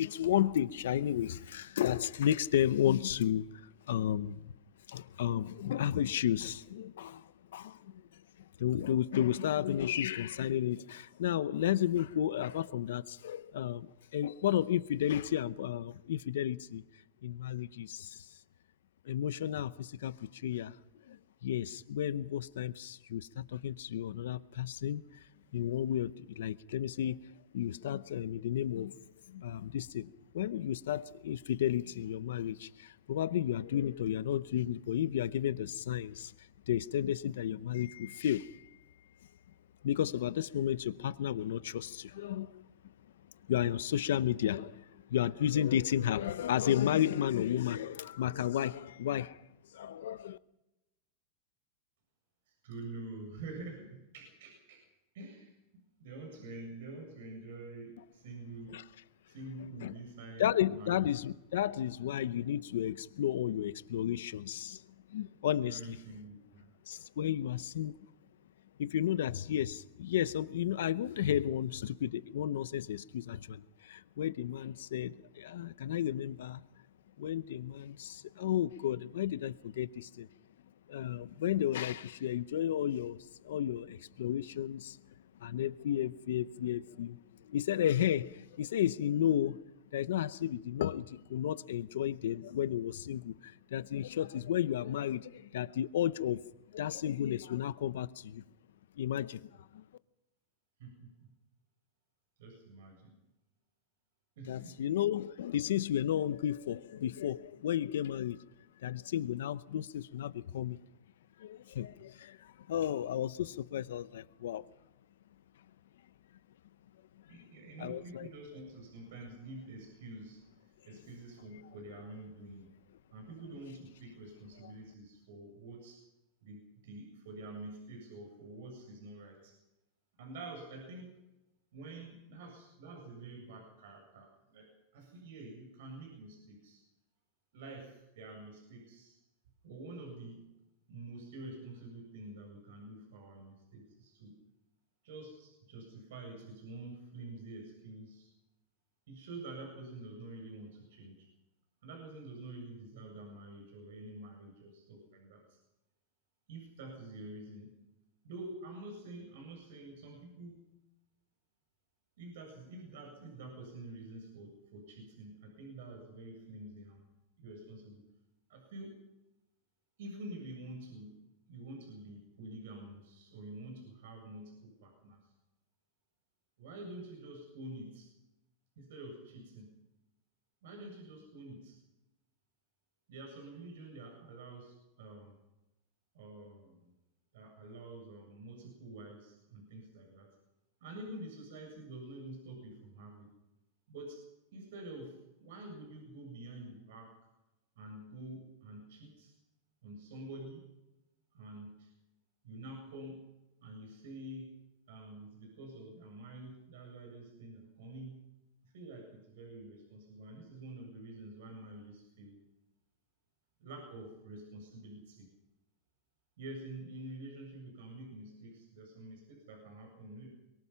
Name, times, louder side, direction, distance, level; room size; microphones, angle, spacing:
voice 1, 0.0-4.4 4.9-7.2 7.5-8.0 8.6-16.8 17.2-18.3 19.0-20.7 21.1-25.0 25.5-27.2 27.5-28.9 29.3-36.3 36.7-38.6 39.8-42.6 43.5-44.8 45.1-49.4 49.7-50.4 58.7-58.8 59.8-59.9 60.4-64.8 65.1-66.0 66.9-68.0 68.8-76.6 77.2-80.3 80.9-85.0 85.4-87.2 87.4-89.6 89.9-96.4 96.7-98.4 99.0-99.8 104.5-108.4 108.8-110.8 111.4-114.6 117.8-118.3, left 11 dB, 85° left, 0.8 m, -32 dB
voice 2, 52.5-54.8 55.1-58.8 59.3-61.1 65.6-66.7 100.8-101.3 102.4-103.1 104.4-104.8 117.3-122.7 123.1-126.0 126.4-129.6 130.2-131.1 131.7-136.8 137.5-139.2 139.6-140.5 140.9-144.4 145.0-148.3 149.1-151.3 151.8-155.6 156.5-157.8 158.2-160.6 162.2-167.0 167.4-168.0 168.5-169.0 170.0-175.2 176.6-178.1 178.8-179.8 180.6-181.8 183.1-185.4 186.1-186.9 187.3-190.3 190.8-193.3 193.9-194.2 194.5-197.1 197.8-199.3 199.8-200.6 201.3-201.9 202.4-203.3 203.6-204.6 204.9-208.3 208.6-212.4 213.6-215.3 216.4-220.3, right 2 dB, 75° right, 7.6 m, -48 dB
23.5 x 22.5 x 5.8 m
supercardioid pair, 130°, 0 cm